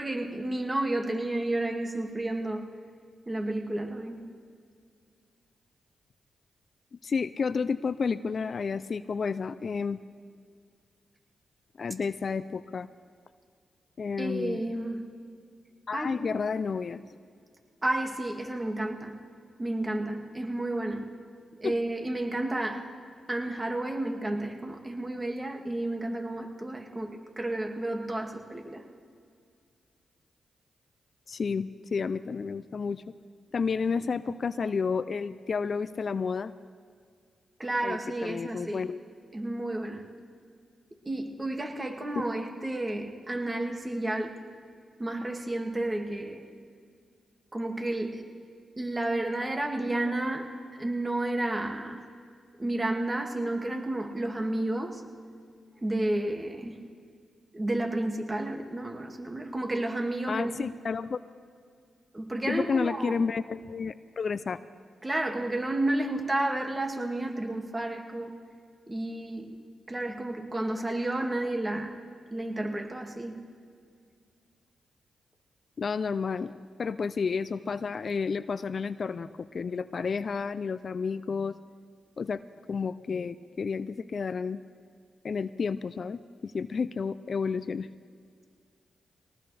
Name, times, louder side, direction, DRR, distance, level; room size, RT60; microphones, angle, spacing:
voice 1, 0.0-2.7 3.3-4.2 14.2-15.1 15.9-16.3 17.8-19.2 19.6-21.1 21.6-22.9 23.3-28.8 37.6-38.9 39.3-40.1 41.1-44.4 45.0-46.4 47.5-48.2 48.8-52.0 52.6-55.0 55.8-56.8 57.5-60.6 62.1-63.2 65.0-68.3 68.9-69.6 69.9-71.9 72.3-73.4, right 1 dB, 25° right, 2 dB, 2.3 m, -31 dB
voice 2, 6.9-10.0 11.8-12.9 14.0-14.6 15.9-17.0 21.6-21.8 31.3-33.0 33.5-36.5 37.8-39.0 60.3-61.2 62.5-64.6 75.8-76.5 76.8-81.6 82.2-82.4 82.7-84.6 85.2-87.9, left 5 dB, 55° left, 15 dB, 0.5 m, -31 dB
22.0 x 19.0 x 3.4 m, 2.1 s
supercardioid pair, 45°, 0 cm